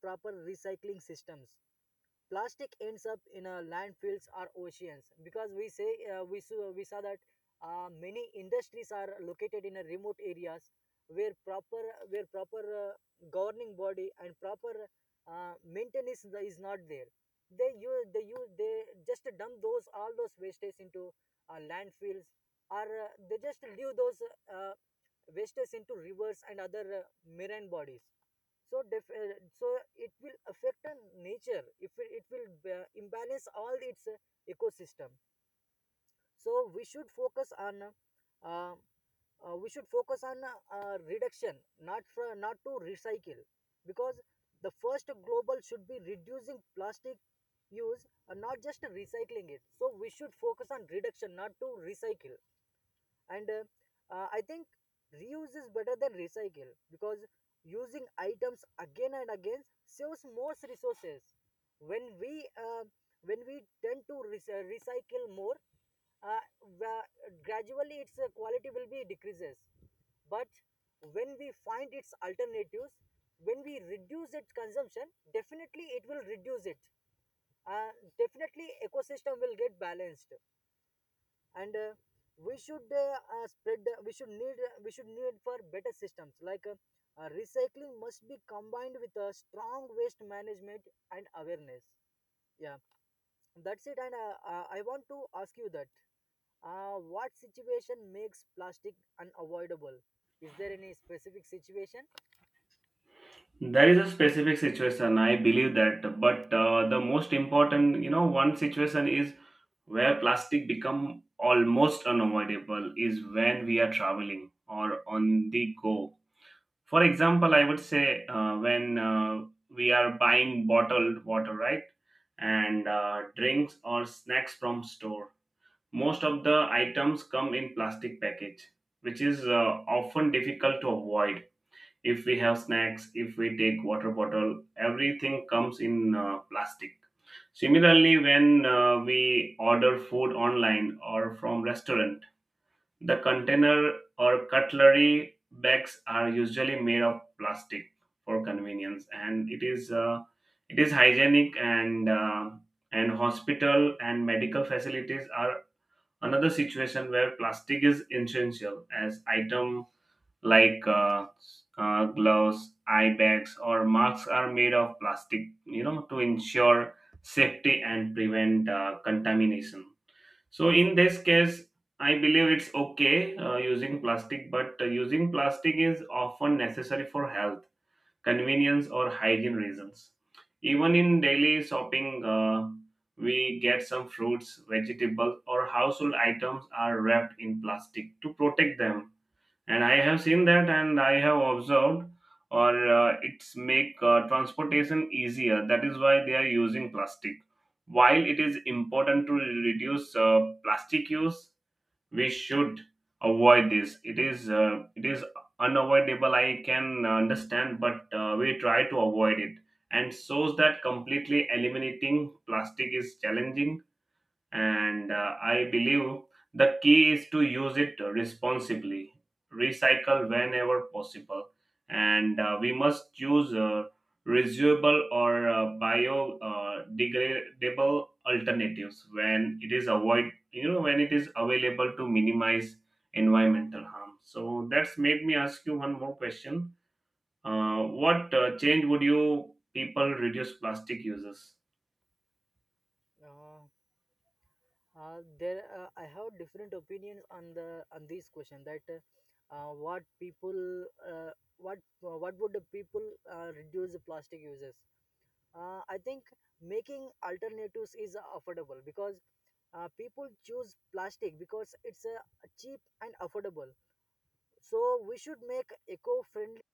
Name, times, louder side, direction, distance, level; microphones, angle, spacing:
voice 1, 0.0-1.5 2.3-7.2 7.6-10.6 11.1-14.9 15.3-17.1 17.5-21.1 21.5-22.2 22.7-24.8 25.3-28.0 28.7-34.2 34.5-35.2 36.4-37.9 38.4-38.8 39.4-43.4 43.8-44.2 44.6-47.2 47.7-52.4 53.3-53.7 54.1-54.6 55.1-56.7 57.0-57.3 57.6-59.6 59.9-61.2 61.8-62.9 63.2-65.6 66.2-69.5 70.3-70.5 71.0-72.9 73.4-76.8 77.7-80.2 81.5-82.0 82.4-86.8 87.2-90.8 91.1-91.8 92.6-92.8 93.6-95.9 96.6-100.0 100.4-102.1 243.2-243.7 244.9-249.0 249.5-254.7 255.5-256.2 256.6-259.2 259.7-262.2 262.6-263.7 264.7-266.6, right 1 dB, 15° right, 4.9 m, -41 dB
voice 2, 103.6-109.4 109.9-116.1 116.9-121.9 122.4-125.3 125.9-128.5 129.0-131.4 131.7-136.9 137.3-142.2 143.0-145.3 145.6-147.9 148.3-150.2 150.7-152.6 152.9-155.6 156.2-159.8 160.4-166.9 167.3-169.9 170.5-171.6 172.0-177.6 178.2-179.9 180.6-182.8 183.2-189.1 189.7-192.1 192.5-197.4 197.9-201.4 202.1-202.8 203.2-209.6 209.9-213.8 214.5-216.2 216.5-219.1 219.5-221.5 221.9-223.9 224.3-232.7 233.1-236.7 237.4-241.4, right 2 dB, 40° right, 1.7 m, -27 dB
wide cardioid pair, 95°, 0 cm